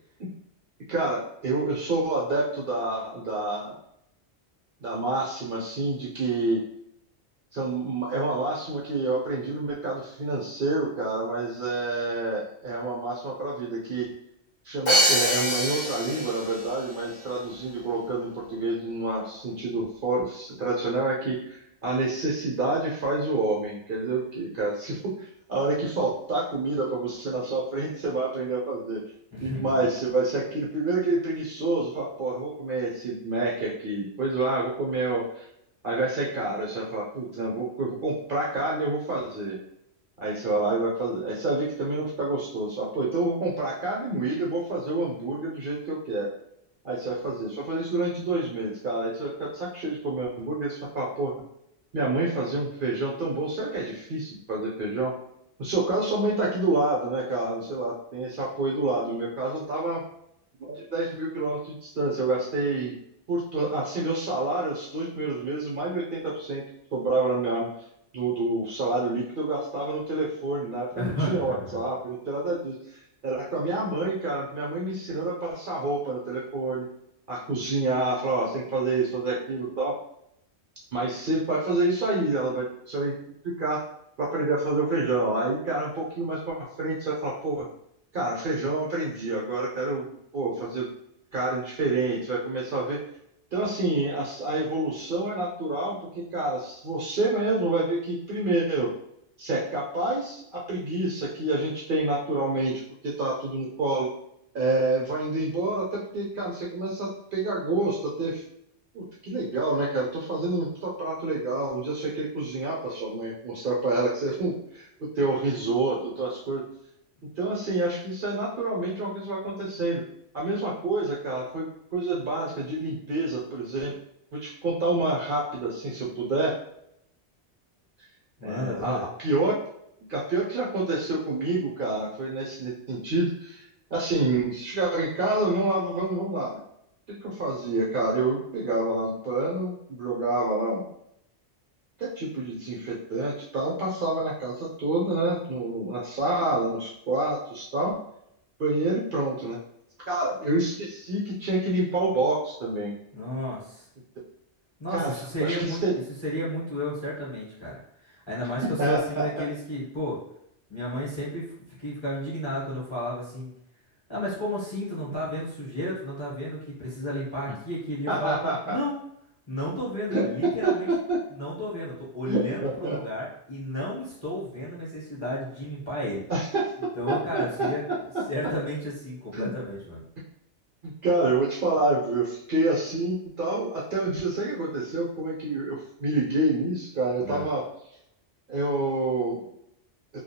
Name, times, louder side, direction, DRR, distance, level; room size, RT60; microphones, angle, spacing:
voice 1, 0.9-3.8 4.8-6.6 7.5-14.1 14.6-25.1 25.5-29.0 29.4-35.4 35.8-39.6 40.2-46.3 46.8-51.3 51.9-55.1 55.6-60.0 60.6-62.9 63.3-66.6 66.9-67.7 68.1-72.8 73.2-76.9 77.3-80.0 80.9-83.1 83.4-83.8 84.2-87.7 88.1-90.1 90.3-90.9 91.3-93.0 93.5-98.9 99.4-104.1 104.5-108.4 108.9-116.6 117.4-120.0 120.3-121.7 121.9-123.9 124.4-126.6 128.4-129.5 130.1-133.6 133.9-136.6 137.1-140.9 142.0-148.0 148.6-149.6 150.1-152.9 154.9-155.9 158.6-159.3 168.1-168.8 170.1-170.3 170.6-171.2 172.3-173.0 176.3-176.7 177.1-177.7 178.1-178.2 179.3-179.5 180.8-187.6 188.5-189.4, right 2 dB, 55° right, -5 dB, 0.7 m, -28 dB
Crash cymbal, 14.9-16.7, equal, 45° left, 0.4 m, -24 dB
voice 2, 29.3-29.8 71.0-71.8 128.4-129.0 153.1-153.8 154.8-155.8 156.2-160.2 160.7-161.5 161.8-163.5 164.1-169.0 169.5-170.9 171.4-176.2 176.9-177.8 178.3-180.0 187.2-187.5, equal, 25° left, -7 dB, 0.8 m, -32 dB
2.3 x 2.2 x 2.7 m, 0.74 s
omnidirectional pair, 1.2 m